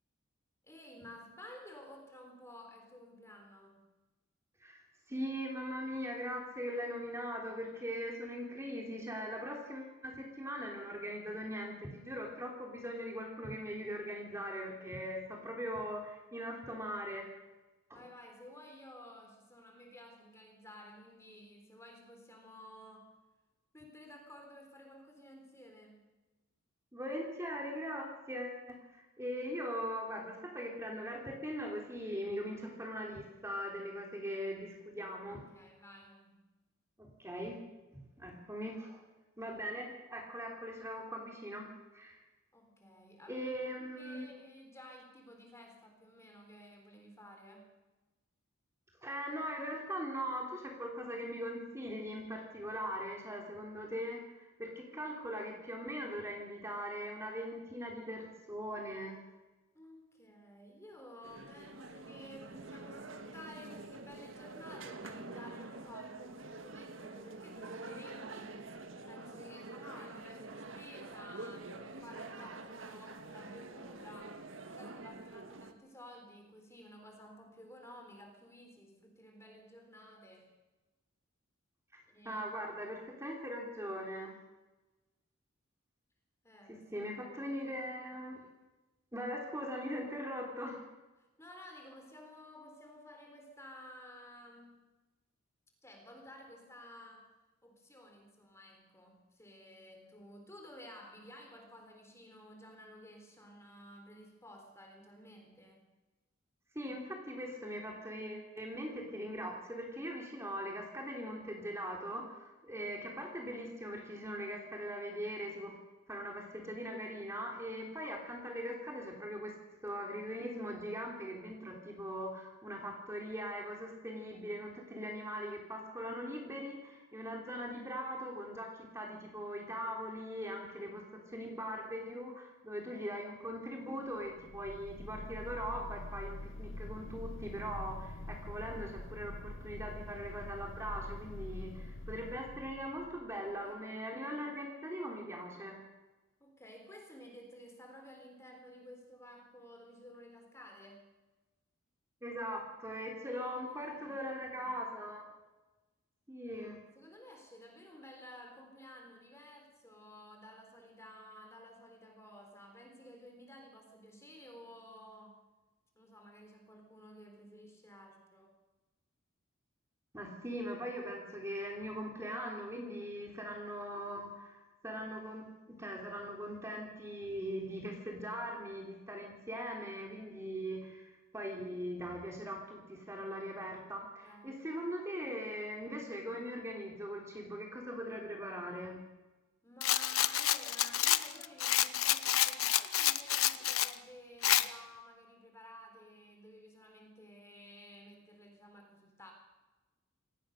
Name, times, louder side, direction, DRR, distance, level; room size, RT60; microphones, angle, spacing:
voice 1, 0.6-3.8 17.9-23.1 23.7-26.1 35.3-36.5 42.5-43.5 43.8-47.7 54.9-55.2 59.7-68.6 69.1-74.4 74.6-80.5 82.1-82.4 86.4-87.8 91.4-94.8 95.8-97.3 97.6-105.8 143.4-144.1 146.4-151.0 153.3-154.7 156.5-165.4 165.9-168.5 184.0-184.7 189.6-199.3, left 1 dB, 15° left, 3 dB, 3.9 m, -54 dB
voice 2, 5.1-17.3 17.9-18.0 26.9-28.6 28.9-35.5 37.0-37.6 37.9-39.0 39.4-42.2 43.3-44.3 49.0-59.2 81.9-84.3 86.7-88.4 89.1-90.8 106.8-115.8 116.1-119.6 119.8-145.8 152.2-155.3 156.3-156.8 170.1-189.0, equal, 15° right, 0 dB, 3.6 m, -41 dB
sound 1, 61.2-75.7, right 2 dB, 65° right, 1.7 m, -47 dB
sound 2, 134.2-143.5, left 1 dB, 65° left, 1.0 m, -45 dB
Rattle, 189.8-193.9 194.4-194.7, left 12 dB, 85° left, 1.0 m, -29 dB
26.0 x 18.5 x 6.7 m, 1.1 s
head